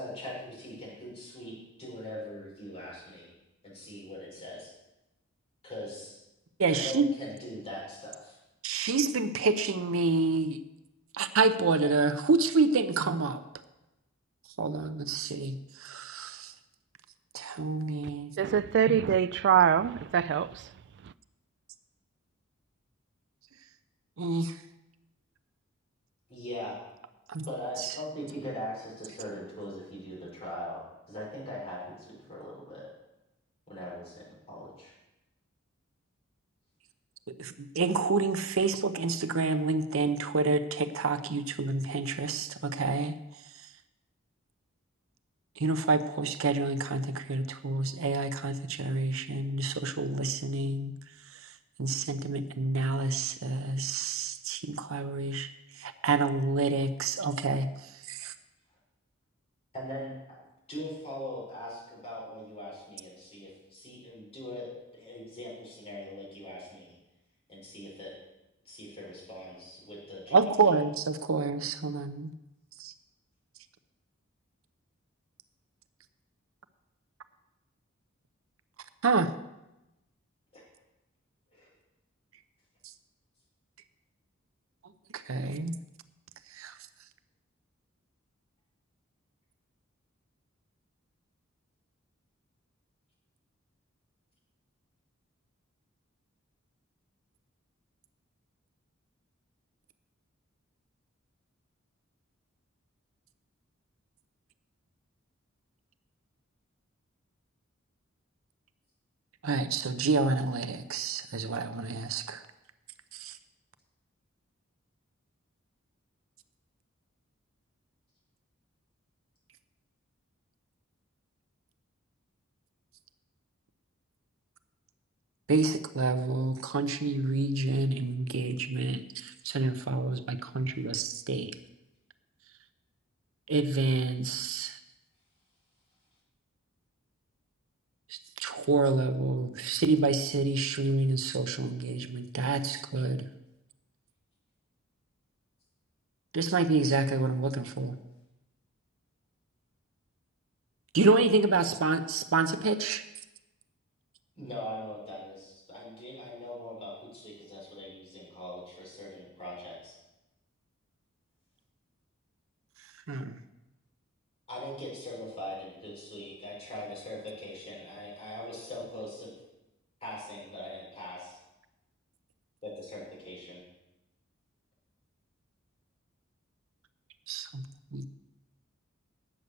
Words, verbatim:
Check to see, get Hootsuite, do whatever you ask me, and see what it says. Because yeah, she can do that stuff. She's been pitching me. I bought it. Uh, Hootsuite didn't come up. Hold on, let's see. Tell me. There's a thirty-day trial, if that helps. Mm. Yeah. But I don't think you get access to certain tools if you do the trial. Because I think I had Hootsuite for a little bit when I was in college. Including Facebook, Instagram, LinkedIn, Twitter, TikTok, YouTube, and Pinterest. Okay. Unified post scheduling, content creator tools, A I content generation, social listening, and sentiment analysis, team collaboration. Analytics, okay. And then do a follow-up, ask about what you asked me, and see if see and do a, an example scenario like you asked me, and see if it see if it responds with the. Of course, of course. Hold on. Huh. Okay. All right, so geoanalytics is what I want to ask. Basic level, country, region, engagement, so then follows by country or state. Advanced, tour level, city by city, streaming and social engagement. That's good. This might be exactly what I'm looking for. Do you know anything about spon- sponsor pitch? No, I don't know what that is. I do. I know more about Hootsuite because that's what I used in college for certain projects. Hmm. I didn't get certified in Hootsuite. I tried a certification. I, I was so close to passing, but I didn't pass with the certification. So,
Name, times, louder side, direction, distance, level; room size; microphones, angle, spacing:
voice 1, 0.0-3.3 3.6-4.7 5.6-6.2 6.7-8.4 26.3-26.8 27.5-30.8 31.1-32.9 33.7-34.9 59.7-60.4 60.7-67.0 67.5-68.2 68.7-70.4 70.7-70.8 80.5-80.6 81.5-81.7 154.4-160.0 164.5-169.3 170.0-171.4 172.6-173.6, left 1 dB, 30° left, 5.3 m, -41 dB
voice 2, 6.6-7.1 8.6-10.6 11.1-13.4 14.6-16.5 17.3-18.3 18.9-19.0 24.2-24.6 27.3-27.4 27.8-27.9 37.4-43.1 45.6-50.9 51.8-55.5 55.8-57.7 58.1-58.3 70.3-72.3 72.8-72.9 79.0-79.3 85.3-85.8 86.6-86.7 109.4-112.4 113.2-113.3 125.5-131.5 133.5-134.8 138.1-143.2 146.3-147.9 150.9-153.0 163.1-163.4 177.3-177.6 177.9-178.1, right 3 dB, 80° right, 0.7 m, -28 dB
voice 3, 18.4-20.6, right 8 dB, 55° right, 0.3 m, -24 dB
9.9 x 7.9 x 6.8 m
head